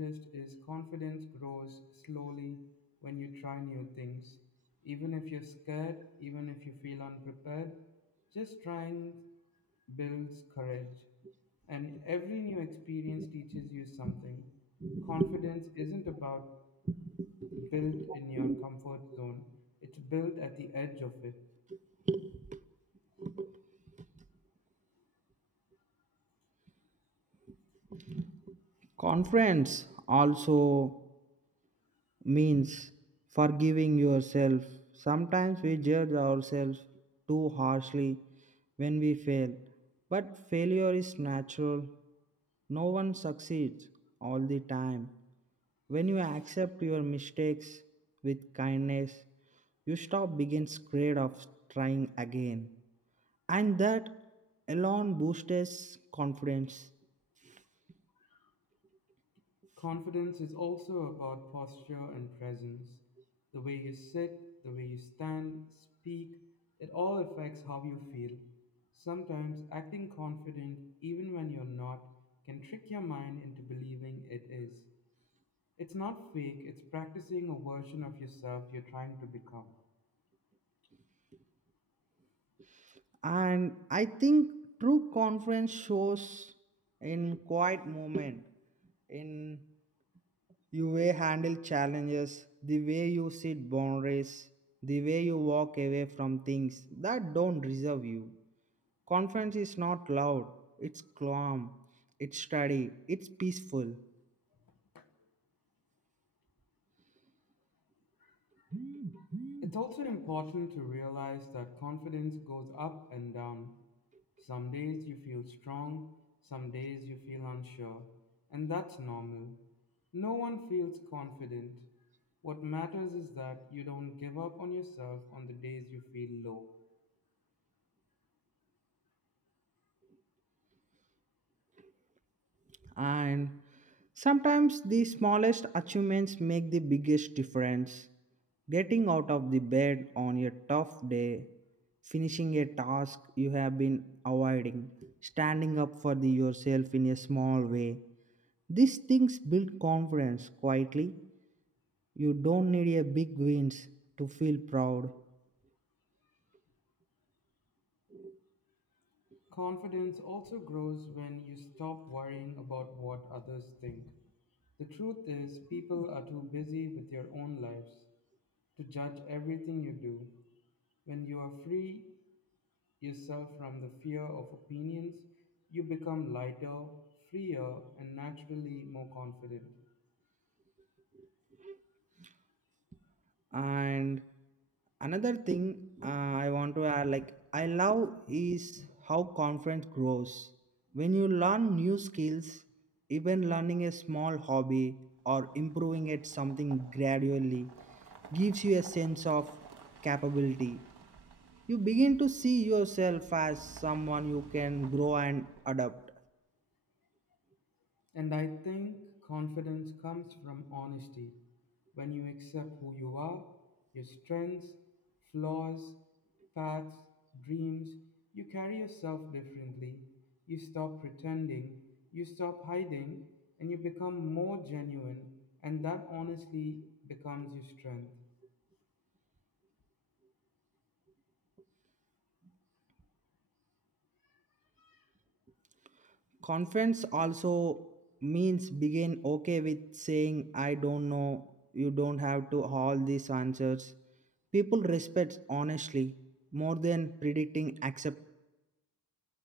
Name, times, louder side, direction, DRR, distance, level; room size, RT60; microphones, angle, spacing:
voice 1, 0.0-2.6 3.0-4.4 4.8-7.8 8.3-9.2 9.9-10.9 11.7-14.5 15.0-16.5 17.6-19.4 19.8-21.4 32.5-32.6 59.8-62.9 63.5-64.4 64.6-65.6 66.0-66.3 66.8-68.4 69.0-72.1 72.5-74.7 75.8-79.7 105.0-105.1 109.6-113.7 114.4-116.1 116.4-118.1 118.5-119.6 120.1-121.8 122.4-126.7 159.5-164.1 164.8-167.9 168.8-170.3 171.1-172.0 173.0-175.1 175.7-176.9 177.3-179.7 188.8-188.9 208.1-209.0 209.2-211.3 211.9-213.5 213.9-214.7 215.3-215.9 216.6-216.9 217.3-217.9 218.3-220.0 220.5-221.8 222.1-223.2 223.6-225.3 225.6-228.1 234.8-235.0, left 5 dB, 55° left, 9 dB, 1.7 m, -39 dB
voice 2, 14.8-15.4 16.9-17.7 18.4-18.6 22.1-22.6 23.2-23.5 27.9-28.6 29.0-30.9 32.2-32.9 33.3-34.7 35.0-36.8 37.3-38.2 38.8-39.6 40.1-41.9 42.7-43.7 44.2-45.1 45.9-47.8 48.2-49.2 49.9-51.4 51.7-52.7 53.5-54.0 54.7-56.9 83.2-84.5 84.8-86.5 87.0-88.4 89.1-89.6 90.7-94.5 94.8-98.3 99.1-100.5 100.8-100.9 101.2-101.7 102.2-104.0 108.7-109.7 133.0-133.6 134.2-138.1 138.7-141.4 142.1-145.1 145.4-148.0 148.7-151.1 152.2-153.9 154.2-155.1 158.1-158.4 181.6-181.8 182.2-182.3 183.5-184.2 185.0-187.3 187.5-190.5 190.9-192.6 193.1-195.0 195.2-197.7 198.3-199.5 200.0-200.8 201.7-205.9 236.4-237.8 238.2-241.4 241.7-243.9 244.5-246.1 246.5-248.2, right 3 dB, 20° right, 14 dB, 0.8 m, -31 dB
sound 1, 195.2-206.0, right 5 dB, 70° right, 2.2 m, -54 dB
25.0 x 17.0 x 7.7 m, 1.1 s
cardioid pair, 70°, 40 cm